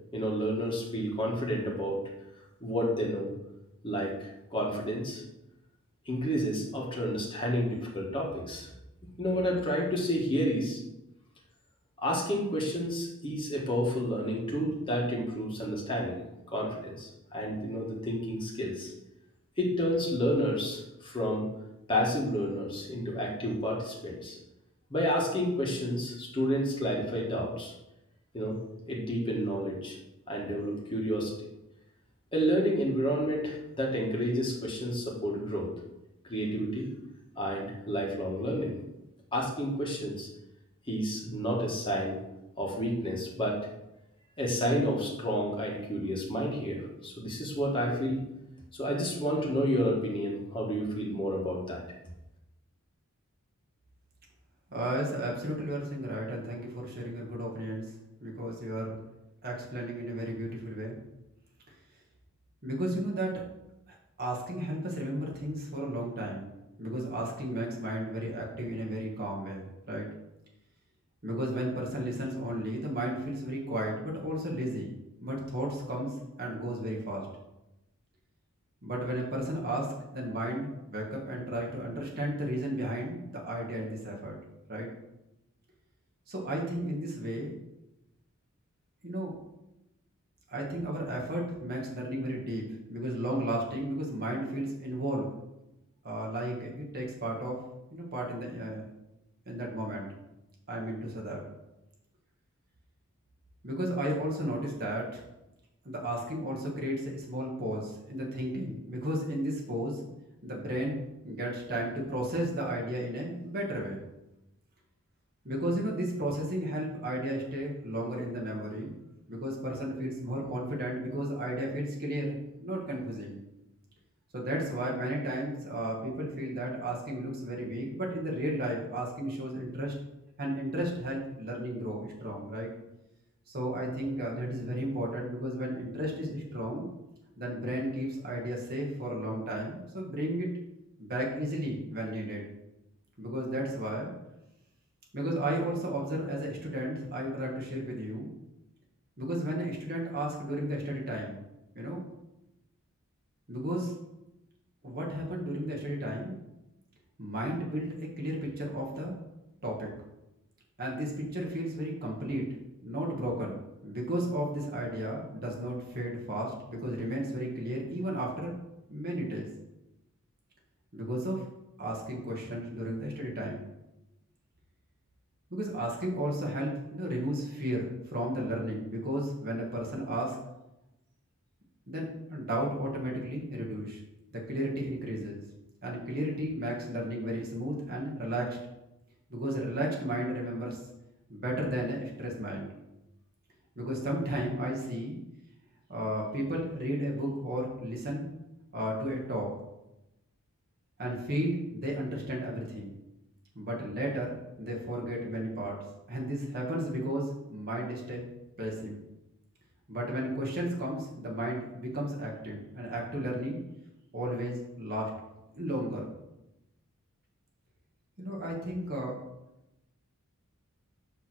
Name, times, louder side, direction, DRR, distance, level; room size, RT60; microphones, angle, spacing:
voice 1, 0.1-2.0 2.6-3.3 3.8-5.2 6.0-8.7 9.2-10.8 12.0-16.2 16.5-18.9 19.6-21.5 21.9-24.4 24.9-27.7 28.3-28.6 28.9-30.0 30.3-31.3 32.3-35.7 36.3-36.9 37.4-38.8 39.3-40.3 40.9-42.2 42.6-43.6 44.4-48.2 48.7-51.8, equal, 25° left, -2 dB, 1.4 m, -30 dB
voice 2, 54.7-57.9 58.2-59.1 59.4-61.0 62.6-63.4 63.9-66.5 66.8-70.1 71.2-74.9 75.2-77.3 78.8-84.4 84.7-84.9 86.3-87.5 89.0-89.3 90.5-95.3 96.0-97.6 97.9-98.9 99.5-100.1 100.7-101.4 103.6-105.2 105.8-110.0 110.4-114.0 115.4-118.9 119.3-123.4 124.3-129.9 130.4-132.7 133.5-136.9 137.4-140.5 141.0-142.4 143.2-144.1 145.1-148.3 149.2-151.4 151.7-152.0 153.5-153.9 154.8-156.4 157.2-159.1 159.6-159.9 160.8-162.4 162.8-168.5 168.9-169.5 170.9-171.4 171.8-173.6 175.5-180.4 181.9-184.0 184.3-185.4 185.8-188.6 189.3-190.8 191.3-192.7 193.8-195.2 195.9-198.3 198.7-199.5 201.0-202.9 203.5-205.8 206.1-208.3 208.6-209.0 209.9-213.6 214.1-215.1 215.5-216.1 218.2-219.2, right 1 dB, 45° right, -2 dB, 1.4 m, -34 dB
6.6 x 3.2 x 6.0 m, 0.90 s
head